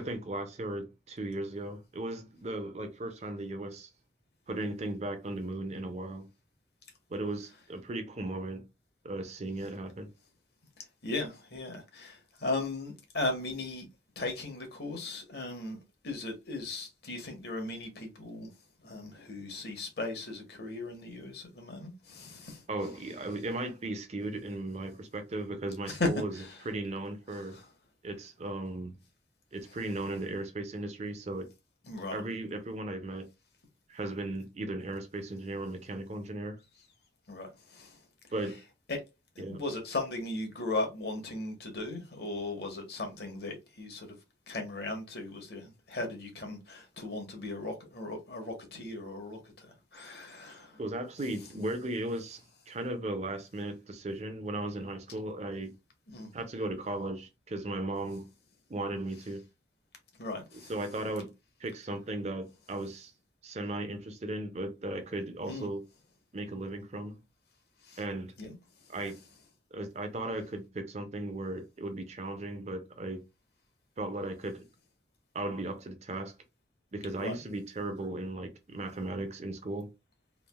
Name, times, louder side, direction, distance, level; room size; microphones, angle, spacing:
voice 1, 0.0-3.9 4.5-6.3 7.1-8.6 9.0-10.1 22.7-26.3 26.7-27.6 28.0-29.0 29.5-31.5 32.1-33.3 33.9-36.6 38.3-38.6 39.4-39.6 50.8-52.4 52.7-55.7 56.3-58.3 58.7-59.4 60.5-61.3 61.6-63.1 63.4-65.8 66.3-67.2 68.0-68.3 68.9-69.2 69.7-73.2 74.0-74.7 75.3-76.3 76.9-79.9, right 2 dB, 35° right, 0.6 m, -36 dB
voice 2, 11.0-13.9 14.2-15.8 16.0-18.5 18.8-22.6 25.9-26.6 27.5-27.7 31.9-32.2 37.3-38.0 38.9-39.0 39.4-44.2 44.5-50.8 56.1-56.3 60.2-60.7 65.5-65.7 67.8-68.0 68.4-68.6 77.2-77.4, left 2 dB, 60° left, 1.0 m, -37 dB
3.2 x 2.4 x 2.3 m
head